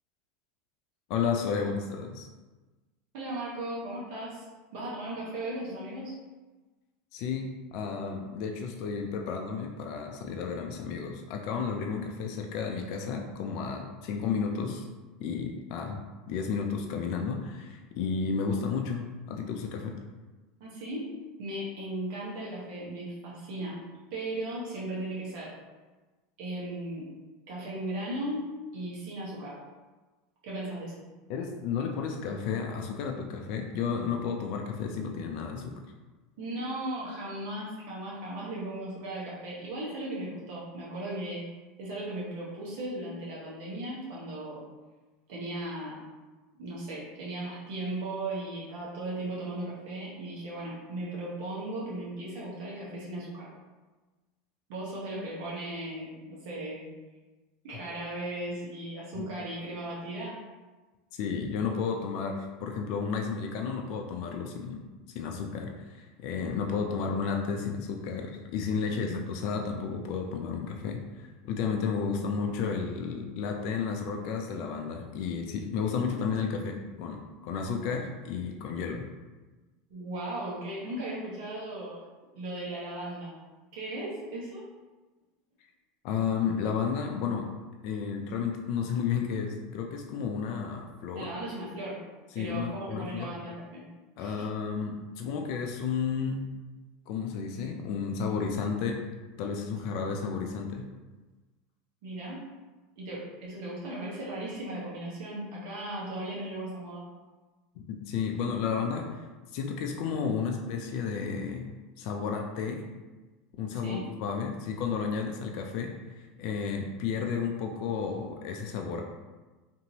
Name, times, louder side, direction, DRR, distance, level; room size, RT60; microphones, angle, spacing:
voice 1, 1.1-2.3 7.1-14.9 15.2-16.0 16.3-19.9 31.3-35.7 59.2-59.3 61.1-64.8 65.1-79.0 86.0-87.5 87.8-91.3 92.3-93.3 94.2-96.4 97.1-99.0 99.4-100.8 107.8-109.1 109.5-111.7 112.0-112.8 113.5-119.0, left 6 dB, 60° left, 2 dB, 0.4 m, -32 dB
voice 2, 3.1-6.2 20.6-21.1 21.4-23.8 24.1-25.5 26.4-27.1 27.5-29.6 30.4-30.9 36.4-41.4 41.8-44.6 45.3-46.0 46.6-53.5 54.7-56.8 57.6-60.4 79.9-82.0 82.4-83.3 83.7-84.6 91.1-92.0 92.3-93.8 94.2-94.5 99.9-100.0 102.0-102.4 103.0-107.1 113.8-114.1, right 1 dB, 65° right, -6 dB, 0.9 m, -37 dB
2.6 x 2.6 x 2.8 m, 1.2 s
hypercardioid pair, 90°, 0 cm